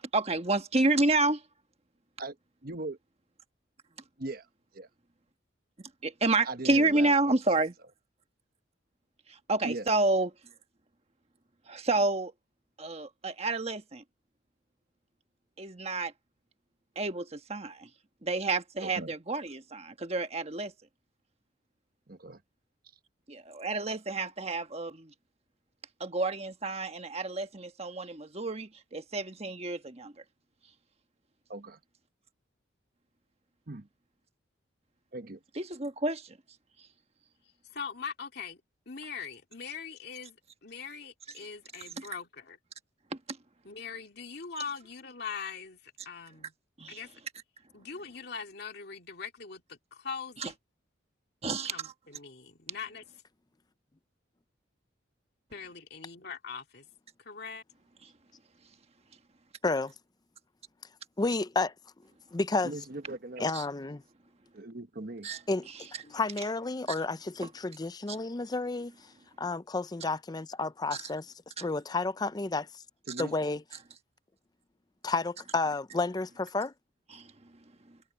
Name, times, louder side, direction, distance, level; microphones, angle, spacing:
voice 1, 0.0-1.4 5.8-7.7 9.3-10.3 11.7-12.3 12.8-14.0 15.6-16.1 16.9-17.9 18.2-20.7 23.3-25.1 26.0-30.1 35.5-36.4 42.0-42.1 43.1-43.4 46.8-47.0 50.4-50.5 51.4-51.9 63.5-63.6 65.2-65.4 65.7-65.8 66.9-67.0 68.1-68.2 70.9-71.0 71.6-71.7 77.1-77.5 77.9-78.0, right 2 dB, 35° right, 1.4 m, -30 dB
voice 2, 2.6-3.0 4.2-4.5 4.7-4.9 6.4-7.3 9.6-9.9 18.8-19.1 22.1-22.4 31.5-31.8 33.7-33.9 35.1-35.4 62.6-63.5 64.5-65.3 73.1-73.5, right 2 dB, 50° right, 1.2 m, -39 dB
voice 3, 37.7-38.6 38.9-42.6 43.6-46.5 46.9-47.1 47.7-50.5 51.4-53.0 55.5-56.9 57.2-57.6 66.0-66.2, left 5 dB, 55° left, 2.4 m, -42 dB
voice 4, 61.2-61.7 62.3-62.7 63.4-64.0 65.5-65.6 66.1-68.9 69.4-71.3 71.6-72.7 73.2-73.6 75.0-76.7, left 3 dB, 20° left, 0.5 m, -31 dB
head